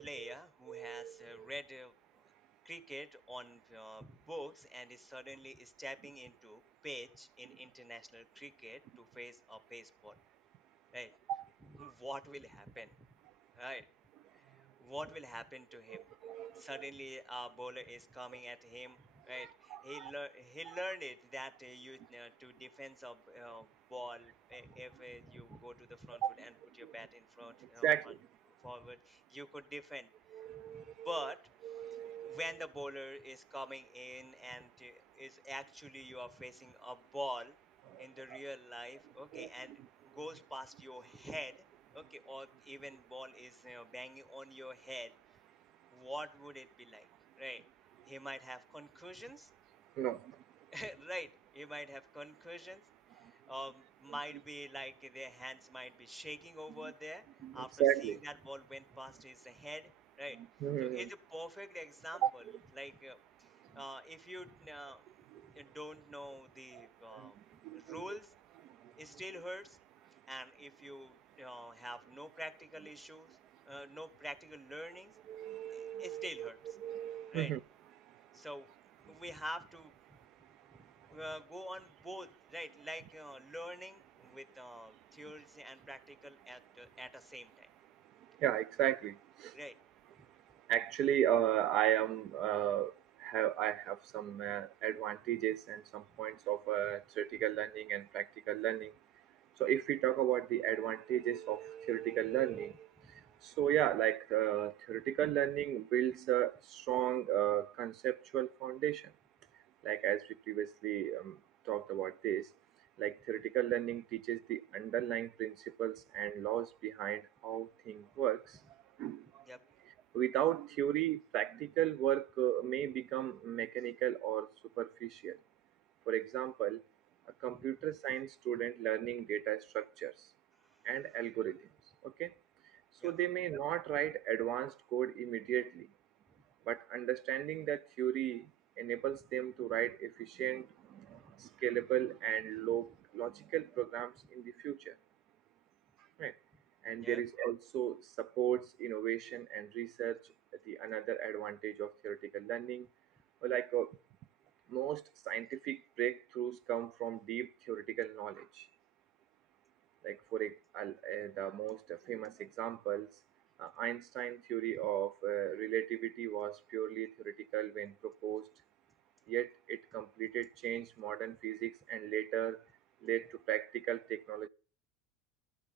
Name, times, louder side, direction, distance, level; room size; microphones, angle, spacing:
voice 1, 0.0-1.9 2.6-10.2 10.9-11.1 11.6-13.1 13.5-13.9 14.3-28.1 28.6-30.1 30.7-31.4 32.2-37.6 38.0-39.7 40.0-41.6 41.9-45.1 45.9-47.1 47.4-47.6 48.1-49.5 50.7-52.8 53.1-59.9 60.2-60.4 60.8-62.4 62.7-65.0 65.5-67.3 67.7-68.3 69.0-69.8 70.3-73.4 73.7-75.1 75.7-76.8 77.3-77.5 78.3-78.7 79.0-80.2 80.8-87.7 89.5-89.7 102.5-102.6 103.0-103.3 119.5-119.6 127.5-127.6 133.0-133.1 141.1-141.3 147.0-147.2, equal, 5° right, 1.2 m, -47 dB
voice 2, 0.7-1.5 11.3-11.4 11.8-11.9 15.9-16.6 19.4-20.1 26.2-26.3 26.8-26.9 27.8-28.2 30.3-31.1 31.6-32.4 37.9-38.4 39.3-39.8 50.0-50.3 56.8-56.9 57.4-58.2 60.6-61.1 62.2-62.3 65.3-65.4 66.7-67.3 67.6-68.0 75.3-76.5 76.8-77.6 88.4-89.6 90.7-92.9 93.2-98.9 99.6-102.9 103.4-109.1 109.8-111.4 111.7-112.5 113.0-118.6 119.0-119.4 120.1-124.5 124.8-125.4 126.1-126.8 127.4-130.1 130.8-131.7 132.0-132.3 133.0-135.9 136.7-138.5 138.8-144.9 146.2-146.3 146.8-150.2 150.7-152.9 153.4-153.9 154.7-158.7 160.0-163.1 163.6-168.5 169.3-172.6 173.0-174.5, right 12 dB, 45° right, 0.6 m, -35 dB
13.0 x 6.9 x 6.8 m
supercardioid pair, 145°, 0 cm